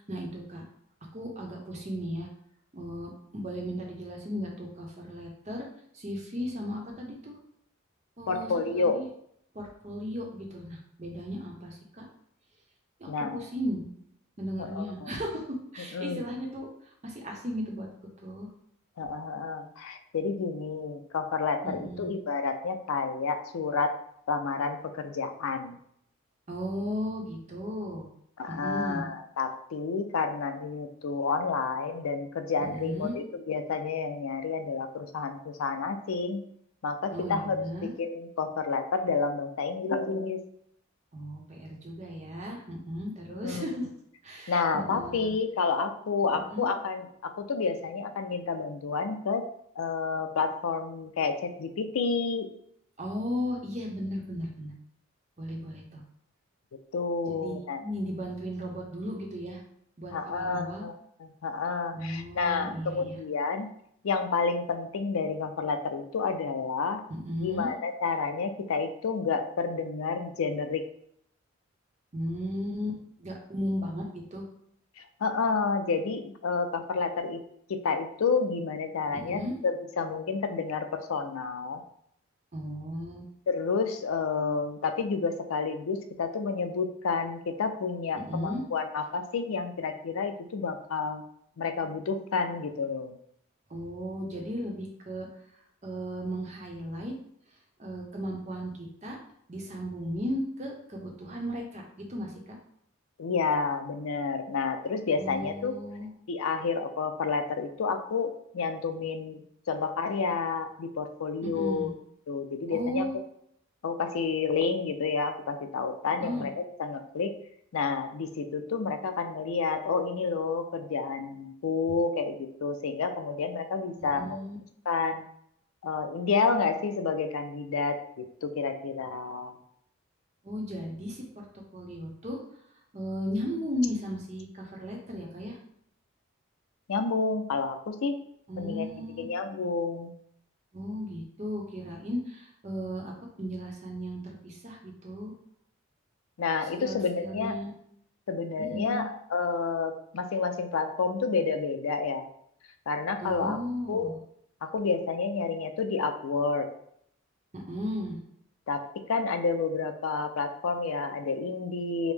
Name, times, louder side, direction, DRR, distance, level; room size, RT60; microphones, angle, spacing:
voice 1, 0.1-0.6 1.1-2.3 2.7-5.7 5.9-7.4 8.2-9.0 9.5-12.0 13.0-13.9 14.4-16.7 17.0-17.9 18.2-18.5 21.6-22.1 26.5-28.1 28.5-29.1 32.6-33.1 37.1-37.9 41.1-43.9 44.2-45.3 46.2-46.7 53.0-54.7 55.4-56.0 57.2-59.6 60.0-60.9 61.9-63.2 67.1-67.7 72.1-74.4 79.1-79.6 82.5-83.3 88.3-88.6 93.7-95.3 95.8-97.1 97.8-99.2 99.5-102.6 105.2-106.1 111.4-111.9 112.7-113.1 116.2-116.5 124.0-124.6 130.4-131.4 131.7-132.4 132.9-135.6 138.5-139.2 140.7-145.3 146.8-147.7 148.6-149.1 153.2-154.2 157.5-158.2, equal, 35° right, 0 dB, 0.7 m, -35 dB
voice 2, 8.3-9.0 13.1-13.4 14.6-15.1 15.9-16.2 19.0-24.0 24.3-25.8 28.4-36.4 36.8-37.7 38.0-40.4 43.4-43.7 44.5-49.4 49.8-52.5 56.9-57.8 60.1-60.9 61.2-63.7 64.0-67.0 67.4-70.8 75.0-77.4 77.7-81.8 83.5-91.2 91.6-93.2 103.2-105.8 106.3-109.4 109.7-111.9 112.3-113.1 113.8-117.3 117.7-124.4 124.9-125.2 125.8-129.6 136.9-138.2 138.6-140.1 146.4-147.6 148.3-152.3 152.9-153.6 153.9-154.1 154.6-156.7 158.7-162.1, left 4 dB, 80° left, 8 dB, 0.4 m, -30 dB
4.9 x 2.1 x 3.3 m, 0.69 s
head